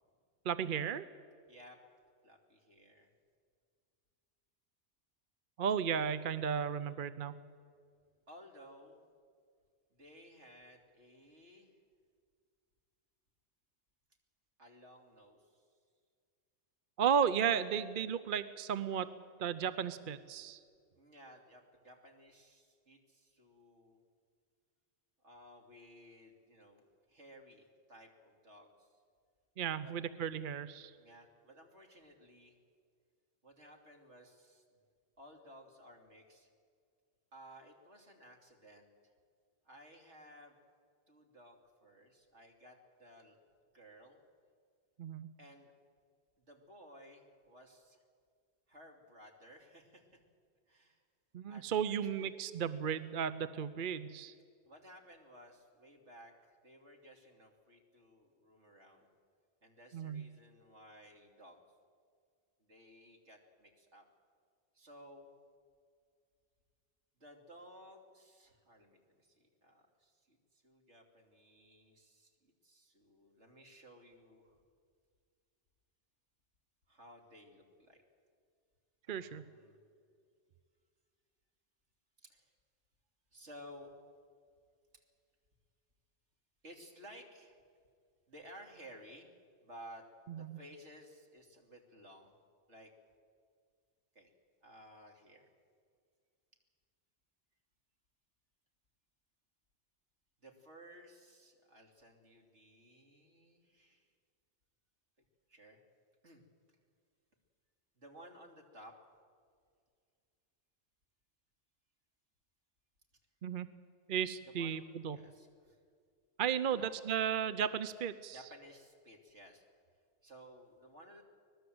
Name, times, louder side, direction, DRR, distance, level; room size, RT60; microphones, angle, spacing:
voice 1, 0.4-1.1 5.6-7.4 17.0-19.1 19.4-20.6 29.6-30.9 45.0-45.3 51.3-54.3 59.9-60.2 79.1-79.4 90.3-90.6 113.4-113.7 114.1-115.2 116.4-118.4, right 8 dB, 55° right, 14 dB, 0.8 m, -34 dB
voice 2, 1.5-1.8 2.2-3.1 8.3-9.0 9.9-11.8 14.6-15.7 20.9-24.0 25.2-29.0 29.8-29.9 30.9-32.6 33.4-34.6 35.2-36.5 37.3-39.1 39.6-40.6 41.1-43.4 43.7-44.2 45.4-45.7 46.4-48.0 48.7-50.2 50.7-51.0 51.5-52.6 54.6-59.1 59.6-61.6 62.6-64.0 64.7-65.3 67.2-74.6 76.9-78.0 79.0-79.8 82.2-82.5 83.3-83.9 86.6-87.6 88.3-89.3 89.6-90.1 90.3-92.3 92.7-92.9 94.1-94.3 94.6-95.5 100.4-104.1 105.5-105.8 106.2-106.4 107.9-109.0 114.4-115.8 116.6-117.0 118.3-119.6 120.2-121.2, equal, 80° right, 2 dB, 3.3 m, -57 dB
25.0 x 19.0 x 7.9 m, 2.1 s
omnidirectional pair, 1.2 m